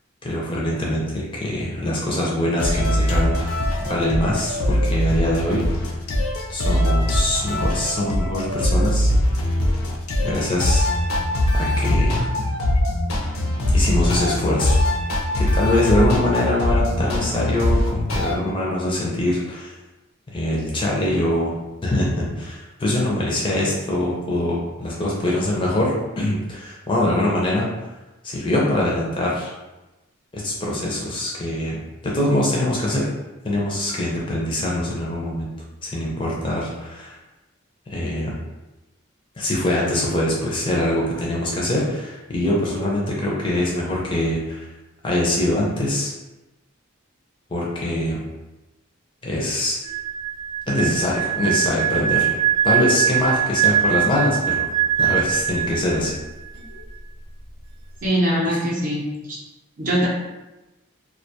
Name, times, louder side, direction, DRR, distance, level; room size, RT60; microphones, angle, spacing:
voice 1, 0.2-3.6 3.8-6.0 6.5-9.1 10.2-10.9 11.5-12.3 13.7-14.8 15.4-19.7 20.3-21.5 21.8-27.7 28.2-29.5 30.3-31.8 32.0-33.1 33.4-35.5 35.8-37.1 37.9-38.3 39.4-44.7 45.0-46.1 47.5-48.2 49.2-49.8 50.7-52.4 52.6-54.7 55.0-56.1 58.4-58.6, left 1 dB, 25° left, -4 dB, 0.4 m, -23 dB
sound 1, 2.6-18.4, left 1 dB, 85° left, 0.5 m, -22 dB
sound 2, 49.8-56.2 56.5-56.8, right 9 dB, 80° right, 0.8 m, -22 dB
voice 2, 58.0-59.0 59.3-59.4 59.8-60.1, equal, 40° right, -4 dB, 0.6 m, -21 dB
2.3 x 2.2 x 2.7 m, 1.0 s
head